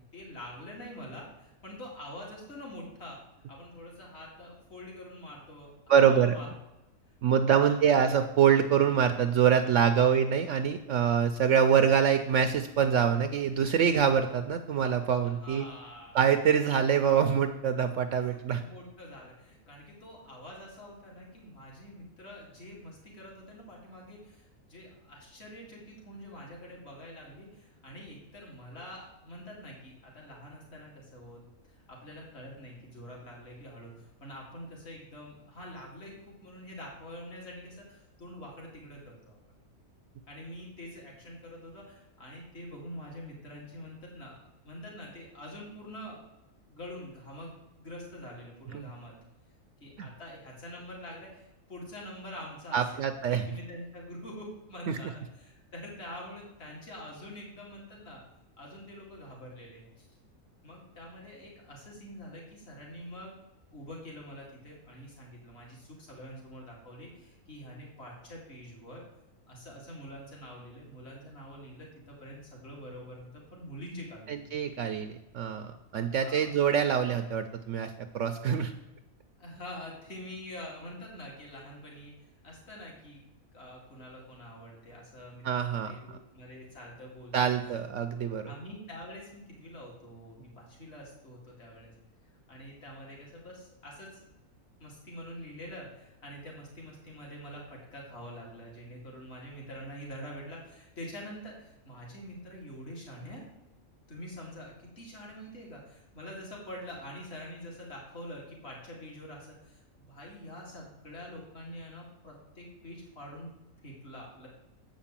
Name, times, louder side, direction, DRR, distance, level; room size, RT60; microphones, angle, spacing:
voice 1, 0.1-3.2 3.5-5.7 6.0-6.5 7.6-8.2 10.0-10.1 15.4-16.2 18.2-31.4 31.7-39.4 40.3-44.4 44.6-46.2 46.7-49.1 49.8-58.2 58.6-60.1 60.6-63.3 63.7-69.0 69.5-74.5 76.2-76.5 79.4-82.1 82.4-83.2 83.5-87.3 88.5-91.9 92.5-94.2 94.8-103.5 104.1-113.5 113.8-114.5, equal, 45° left, -2 dB, 2.7 m, -46 dB
voice 2, 5.9-6.4 7.2-15.7 16.1-18.7 48.7-48.9 50.0-50.1 52.7-53.5 54.9-55.0 74.3-78.7 85.4-86.2 87.3-88.5, right 8 dB, 70° right, 8 dB, 0.8 m, -25 dB
7.8 x 5.2 x 7.3 m, 0.96 s
omnidirectional pair, 1.5 m